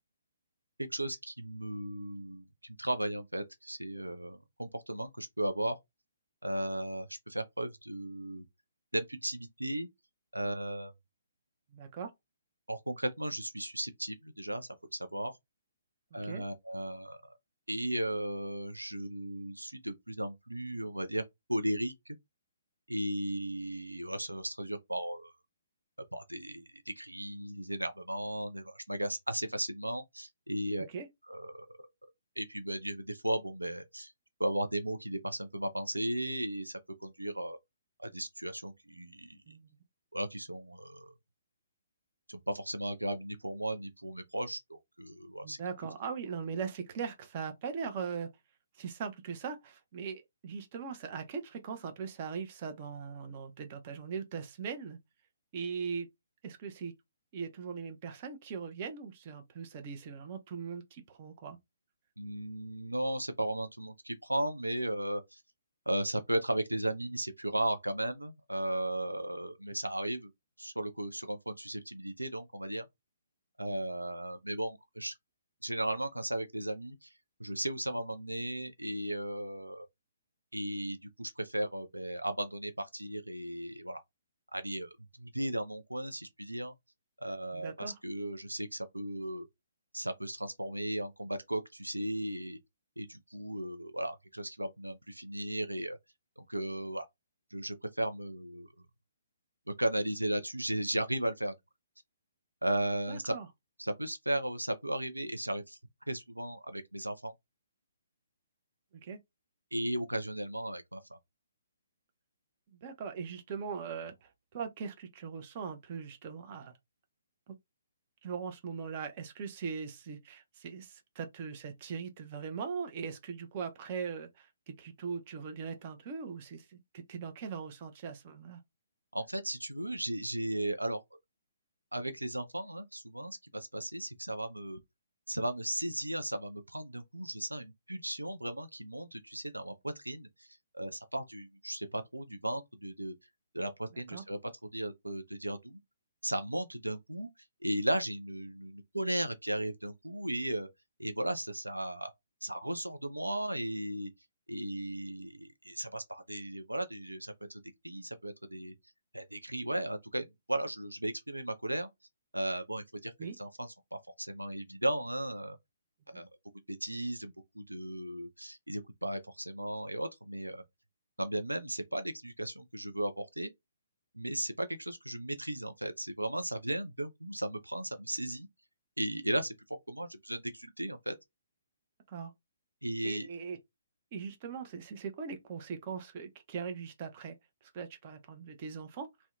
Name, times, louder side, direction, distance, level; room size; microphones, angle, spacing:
voice 1, 0.9-5.8 6.4-8.4 8.9-9.9 10.3-10.9 12.7-15.3 16.1-17.2 17.7-21.2 21.5-22.2 22.9-25.3 26.1-30.9 31.3-31.7 32.4-34.1 34.4-37.6 38.0-39.4 40.1-41.1 42.3-45.6 62.2-65.4 65.9-70.3 70.6-72.9 73.6-75.1 75.6-77.1 77.4-79.9 80.5-84.0 84.5-84.9 85.2-86.7 87.2-87.7 88.0-89.5 89.9-92.6 93.0-96.0 96.4-97.1 97.5-98.7 99.8-101.5 102.6-103.3 103.8-105.8 106.1-107.3 109.7-111.0 129.1-131.0 131.9-134.8 135.3-140.5 140.7-143.1 143.5-144.4 144.7-145.8 146.2-147.3 147.6-150.7 151.0-152.1 152.4-154.1 154.5-158.7 159.1-161.9 162.3-163.7 164.2-165.6 166.1-166.3 166.7-170.6 171.2-173.5 174.1-178.5 179.0-179.5 179.9-181.1 182.8-183.3, right 1 dB, 85° right, 0.4 m, -36 dB
voice 2, 11.7-12.1 16.1-16.4 30.9-31.1 39.5-39.7 45.4-48.3 48.7-55.0 55.5-56.1 56.4-56.9 57.3-61.6 87.5-87.9 103.1-103.5 108.9-109.2 112.7-116.7 117.5-117.6 118.2-128.6 143.9-144.2 163.2-163.4 182.1-182.3 183.0-183.6 184.1-187.4 187.6-189.1, right 6 dB, 35° right, 0.5 m, -40 dB
2.7 x 2.1 x 2.3 m
figure-of-eight pair, 130°, 0 cm